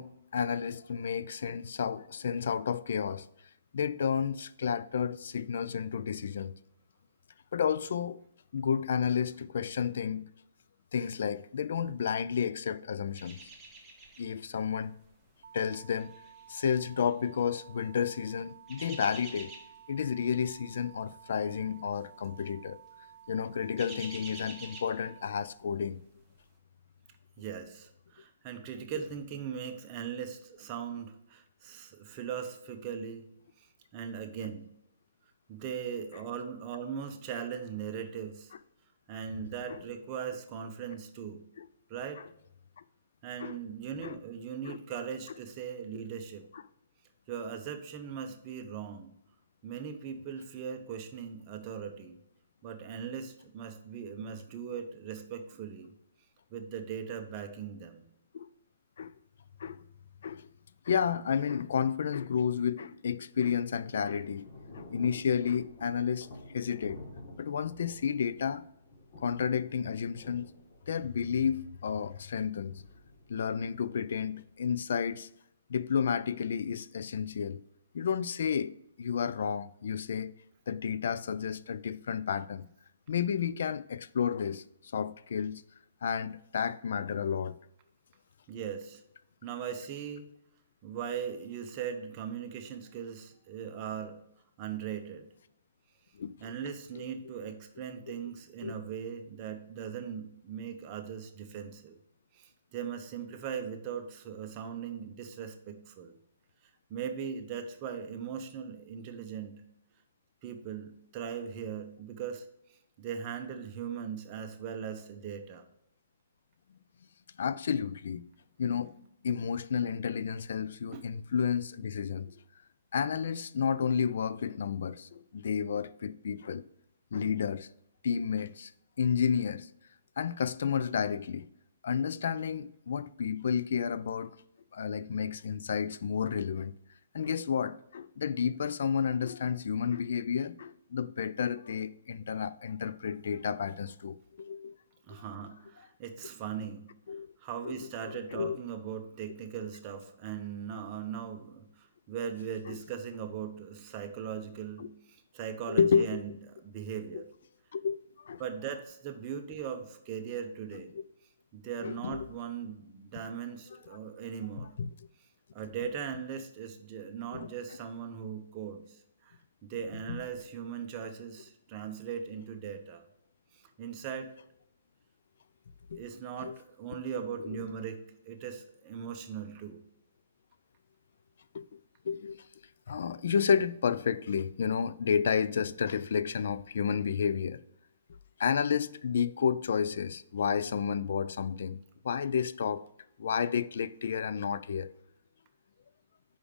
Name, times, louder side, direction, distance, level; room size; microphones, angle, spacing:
voice 1, 0.0-3.3 3.7-6.6 7.5-8.2 8.5-10.3 10.9-13.4 14.2-14.9 15.5-16.1 16.5-19.5 19.9-22.8 23.3-26.0 39.7-39.8 41.6-41.7 43.4-43.6 44.0-44.2 44.7-44.8 46.5-46.6 58.3-58.5 59.0-59.1 59.6-59.8 60.2-60.5 60.9-64.5 64.7-66.3 66.5-67.0 67.4-68.6 69.2-70.5 70.9-72.8 73.3-75.3 75.7-77.6 77.9-80.3 80.7-82.7 83.1-85.6 86.0-87.6 96.2-96.4 96.6-96.7 96.9-97.0 98.6-98.7 117.4-118.2 118.6-122.3 122.9-126.7 127.1-127.7 128.0-128.7 129.0-129.7 130.2-131.5 131.8-134.4 134.7-136.7 137.1-144.7 145.1-145.2 147.1-147.4 147.6-147.7 148.1-148.6 152.7-152.8 154.8-154.9 155.7-156.2 157.1-157.2 157.7-158.4 160.9-161.0 161.8-162.2 164.8-164.9 167.3-167.5 170.1-170.2 175.9-176.0 176.4-176.6 181.5-181.8 182.0-182.5 182.9-187.6 188.4-192.8 193.2-194.9, left 7 dB, 65° left, 0.3 m, -31 dB
sound 1, 13.1-14.5 14.8-15.0 15.7-17.4 18.4-19.9 20.3-20.6 20.8-21.0 21.9-22.3 22.6-22.8 23.3-25.6 25.9-26.0, right 2 dB, 5° right, 1.3 m, -48 dB
sound 2, 15.4-25.4, right 10 dB, 75° right, 0.7 m, -54 dB
voice 2, 27.4-33.3 33.6-33.7 33.9-34.7 35.5-38.5 39.1-41.4 41.9-42.2 43.2-46.5 47.3-49.1 49.6-52.2 52.6-55.9 56.5-58.0 88.5-89.0 89.4-90.3 90.8-94.2 94.6-95.3 96.4-102.0 102.3-106.1 106.9-109.5 110.4-112.5 113.0-115.6 120.9-121.1 145.0-146.8 147.4-156.3 156.6-157.3 158.4-160.9 161.5-164.7 165.5-173.0 173.5-174.3 175.9-178.0 178.2-179.8, right 7 dB, 30° right, 0.8 m, -39 dB
Thunder / Rain, 63.3-75.2, left 2 dB, 40° left, 1.3 m, -52 dB
5.1 x 5.0 x 5.0 m
hypercardioid pair, 160°, 0 cm